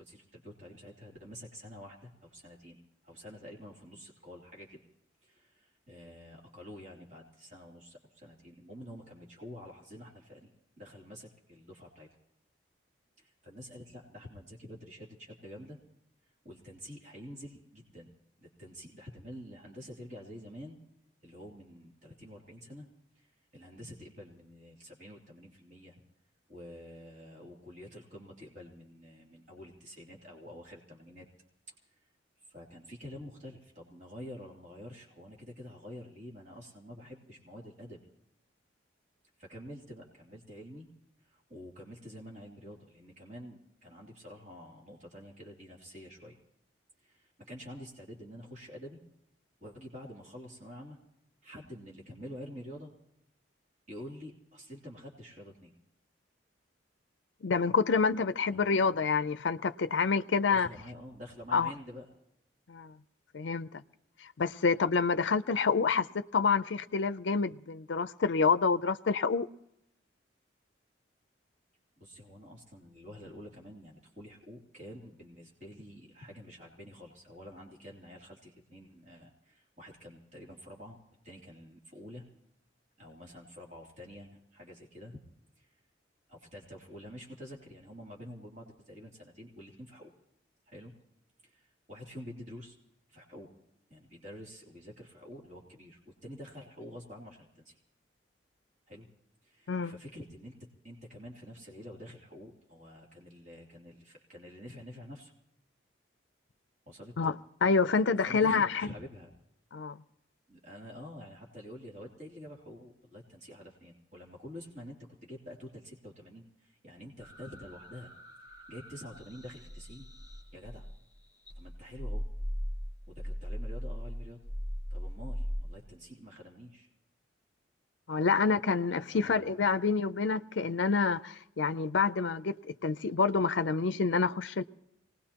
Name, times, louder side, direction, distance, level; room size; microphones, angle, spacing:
voice 1, 0.0-2.8 3.0-4.8 5.2-10.5 10.8-12.1 13.2-15.8 16.4-18.1 18.4-20.8 21.2-22.9 23.1-26.0 26.5-31.3 32.5-38.0 39.4-40.9 41.2-46.4 47.0-49.0 49.6-51.0 51.4-52.9 53.9-55.7 58.5-58.8 60.5-62.0 72.0-81.0 81.2-82.3 83.0-85.2 85.6-85.7 86.3-90.1 90.7-90.9 91.4-92.8 93.1-93.5 93.9-97.8 98.9-99.1 99.4-100.6 100.8-105.3 106.9-107.1 108.2-109.3 110.5-118.1 118.5-120.1 120.5-120.9 121.6-122.3 123.1-124.4 124.9-126.9 129.1-129.4, equal, 40° right, 2.9 m, -48 dB
voice 2, 57.4-60.7 61.5-61.7 62.7-62.9 63.3-63.8 64.4-69.5 99.7-99.9 107.2-107.3 107.6-108.7 109.7-110.0 128.1-132.6 132.8-134.6, left 5 dB, 70° left, 0.5 m, -27 dB
sound 1, 117.2-121.1 121.5-125.6, equal, 25° right, 4.2 m, -38 dB
25.0 x 19.0 x 2.9 m
head